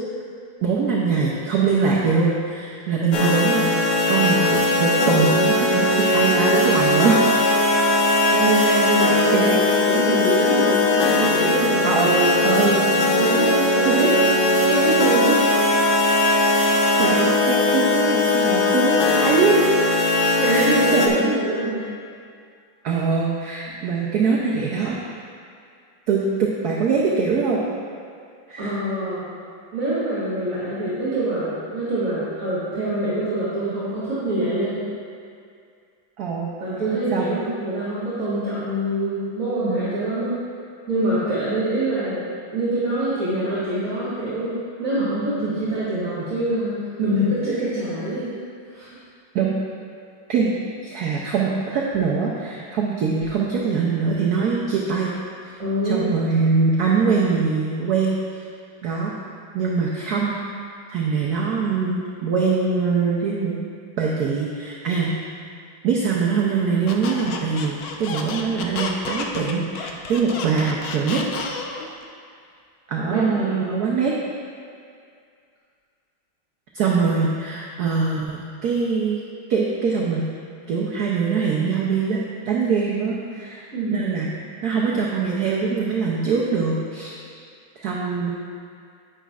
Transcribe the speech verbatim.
bốn năm ngày không liên lạc được là bình thường. Con một tuần thì anh đã rất lòng đó. Ờ mà cái nến này vậy đó. Tôi tôi bạn có ghét cái kiểu đó không? Ờ nếu mà người lạ thì nói chung là nói chung là ừ, theo quan điểm của tôi là tôi không có thích như vậy nha. Ờ Tại tôi thấy người, sao? người ta không có tôn trọng mối quan hệ cho lắm á. Nhưng mà kệ đi, ý là như tôi nói chuyện này nói chuyện đó, kiểu nếu mà không thích thì chia tay từ đầu chứ mình đừng có chơi cái trò đấy. Đúng. Thì thà không thích nữa, không chịu không chấp nhận nữa thì nói chia tay. Ừ. Xong rồi anh quen thì quen đó, nhưng mà không, thằng này nó quen với bà chị. À biết sao mà nó không quen này đi không? Tại vì cái bữa nó là nó đang tán tỉnh với một bà học trưởng ở ở quán nét. Xong rồi ờ, cái cái cái xong rồi kiểu hai người nó hẹn nhau đi đánh đánh game đó, Ừ. nên là nó không có cho con này theo giống như mấy lần trước được. Xong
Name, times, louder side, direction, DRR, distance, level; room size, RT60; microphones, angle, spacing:
voice 1, 0.6-7.2 8.6-8.9 9.3-9.6 11.8-12.8 13.8-14.1 16.9-19.7 20.4-21.3 22.8-25.0 26.1-27.6 28.5-28.8 36.2-36.5 37.1-37.2 49.3-49.5 50.3-50.6 50.8-55.1 55.4-55.5 55.8-58.4 58.8-59.1 59.5-60.4 60.9-63.6 64.0-65.1 65.8-71.2 72.9-74.1 76.7-79.2 79.5-80.2 80.7-82.2 82.5-83.6 83.9-84.3 84.6-87.2 87.8-88.3, right 5 dB, 60° right, -4 dB, 1.1 m, -22 dB
sound 1, 3.1-21.1, left 2 dB, 60° left, 1.6 m, -19 dB
voice 2, 8.3-11.9 13.2-14.3 14.6-15.7 20.4-21.7 28.6-29.2 29.7-34.8 36.6-40.4 40.9-42.2 42.5-44.5 44.8-48.3 48.7-48.9 55.6-56.0 73.1-73.7 83.7-84.0, right 1 dB, 45° right, -11 dB, 2.2 m, -24 dB
Squeak, 66.9-71.9, left 4 dB, 90° left, 1.5 m, -31 dB
10.0 x 9.2 x 2.4 m, 2.3 s
omnidirectional pair, 2.2 m